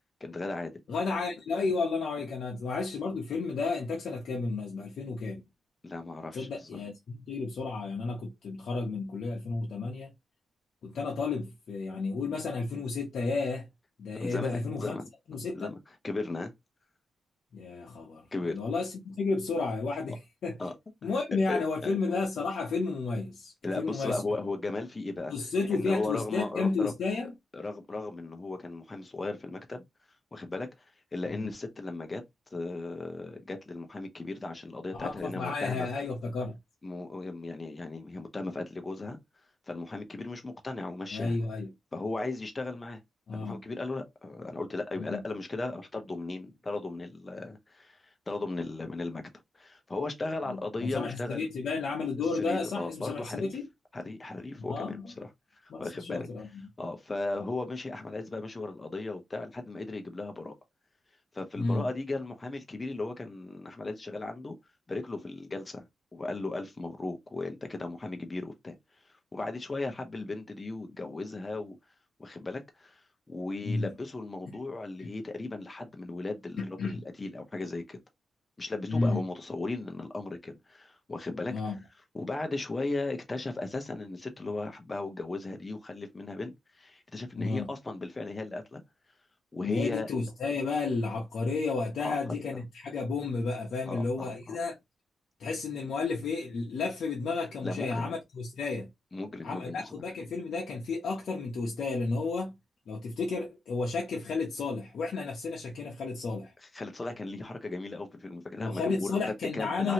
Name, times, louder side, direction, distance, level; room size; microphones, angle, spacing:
voice 1, 0.2-0.8 5.8-6.8 14.2-15.1 15.5-16.5 18.3-18.6 20.6-20.7 21.5-21.9 23.6-25.3 25.7-26.9 27.5-29.8 30.3-32.2 32.5-35.9 36.8-39.2 39.7-41.4 41.9-43.0 43.3-48.0 48.3-49.2 49.5-51.5 52.3-53.6 53.9-55.3 55.6-56.3 56.8-60.5 61.3-64.5 64.9-68.7 69.3-71.7 72.2-73.0 73.3-78.0 78.6-81.7 82.1-88.8 89.5-90.1 92.0-92.1 93.9-94.6 97.6-98.1 99.1-99.9 106.6-109.2 109.5-109.9, left 2 dB, 30° left, 0.8 m, -36 dB
voice 2, 0.9-5.4 6.3-6.9 7.3-10.1 10.8-13.7 14.0-15.0 15.3-15.7 17.5-18.2 18.5-20.6 21.0-24.2 25.3-27.3 31.4-31.5 35.0-36.6 41.1-41.7 43.3-43.6 45.1-45.2 50.5-53.6 54.6-55.1 55.7-56.7 61.6-61.9 73.6-73.9 74.5-74.6 75.0-75.1 76.6-77.0 78.9-79.2 81.5-81.8 87.4-87.7 89.6-94.7 95.4-98.9 99.4-102.5 102.9-106.5 108.6-109.9, left 4 dB, 75° left, 0.8 m, -32 dB
3.0 x 2.6 x 2.8 m
cardioid pair, 80°, 0 cm